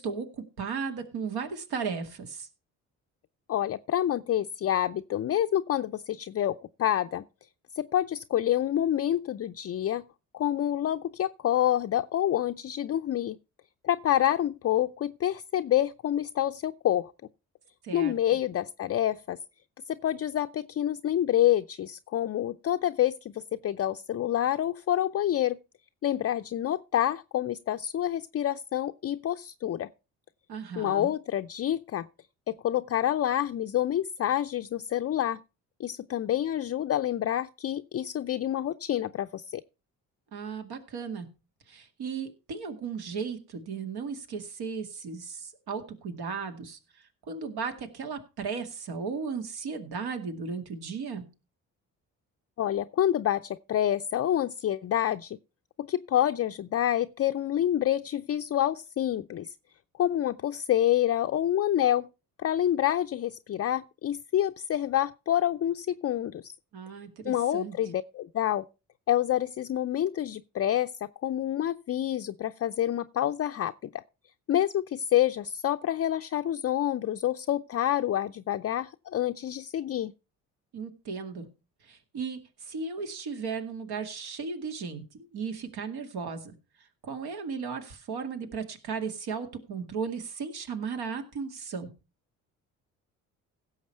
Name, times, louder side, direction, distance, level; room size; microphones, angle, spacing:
voice 1, 0.0-2.5 17.8-18.2 30.5-31.1 40.3-41.3 41.7-51.2 66.7-67.7 80.7-81.5 81.8-91.9, right 5 dB, 65° right, 2.2 m, -36 dB
voice 2, 3.5-7.2 7.8-10.0 10.3-13.4 13.8-17.1 17.9-19.4 19.9-25.6 26.0-29.9 30.8-32.1 32.5-35.4 35.8-39.6 52.6-55.4 55.8-59.5 60.0-62.1 62.4-66.5 67.3-68.6 69.1-74.0 74.5-80.1, left 11 dB, 35° left, 0.5 m, -27 dB
16.0 x 7.1 x 4.4 m
hypercardioid pair, 50°, 41 cm